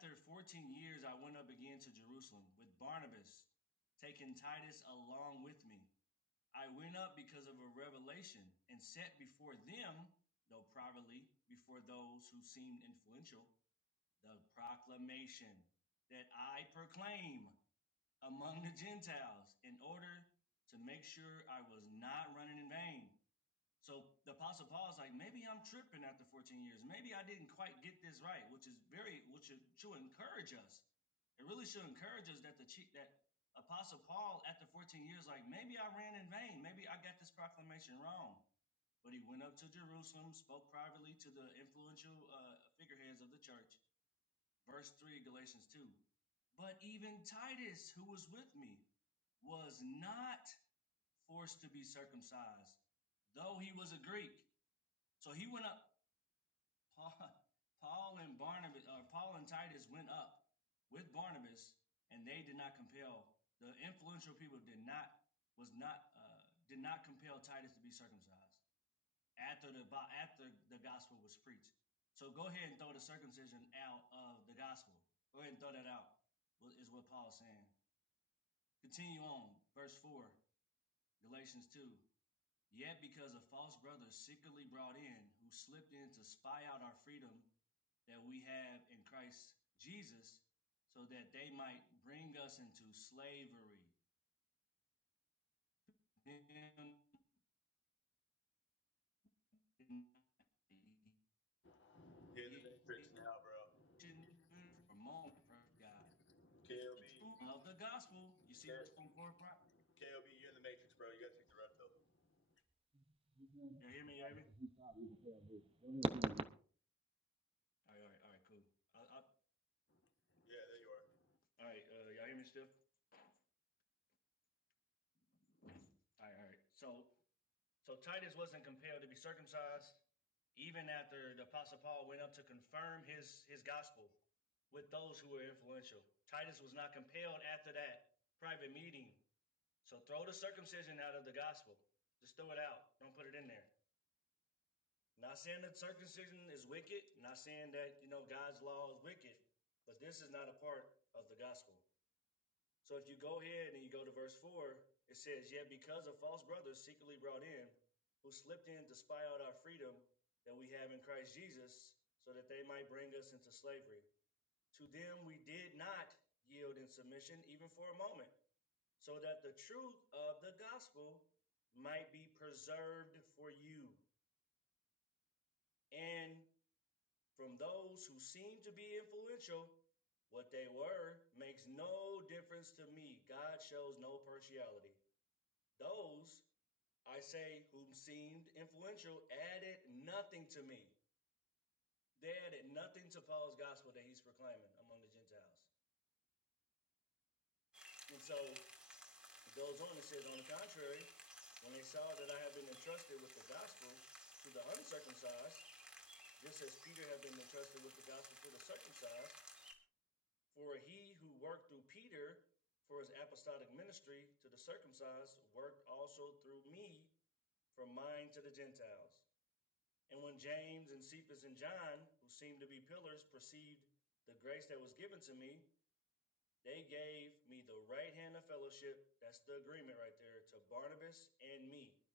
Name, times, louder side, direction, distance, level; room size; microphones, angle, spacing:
voice 1, 0.0-3.4 4.0-5.8 6.5-10.1 10.5-13.5 14.2-15.6 16.1-17.5 18.2-20.2 20.7-23.1 23.8-30.8 31.4-33.1 33.5-38.4 39.0-43.6 44.7-45.9 46.6-48.8 49.4-50.6 51.3-52.8 53.3-54.3 55.2-55.8 56.9-57.3 57.8-60.3 60.9-61.7 62.1-63.3 63.6-65.1 65.6-68.5 69.4-71.6 72.2-75.0 75.3-76.1 76.6-77.7 78.8-80.3 81.2-82.0 82.7-87.4 88.1-89.5 89.8-90.4 90.9-93.9 96.2-96.9 99.8-100.0 100.7-101.1 102.5-102.6 103.0-103.1 104.0-106.1 106.7-106.8 107.2-109.6 113.8-114.5 117.9-118.6 118.9-119.2 121.6-122.7 123.1-123.3 125.6-125.9 126.2-127.0 127.8-130.0 130.6-134.1 134.7-138.0 138.4-139.1 139.8-141.8 142.2-143.7 145.2-149.4 149.9-150.8 151.1-151.8 152.8-154.8 155.1-157.7 158.2-160.0 160.5-161.9 162.2-164.0 164.7-166.1 166.5-168.3 169.0-171.2 171.7-174.0 175.9-176.4 177.4-179.7 180.3-184.9 185.8-186.4 187.0-190.9 192.2-195.5 198.1-198.6 199.5-201.1 201.6-204.0 204.4-205.6 206.4-209.4 210.5-212.4 212.9-217.1 217.8-219.2 220.1-223.8 224.3-225.6 226.6-231.9, left 3 dB, 50° left, 1.6 m, -54 dB
voice 2, 101.6-107.5 108.5-112.6 119.9-120.0 120.3-121.4, left 2 dB, 65° left, 1.6 m, -59 dB
voice 3, 113.5-113.8 114.2-114.3 114.8-116.5, right 2 dB, 30° right, 0.8 m, -44 dB
sound 1, 197.7-209.7, equal, 5° right, 2.4 m, -60 dB
24.0 x 12.0 x 2.6 m
head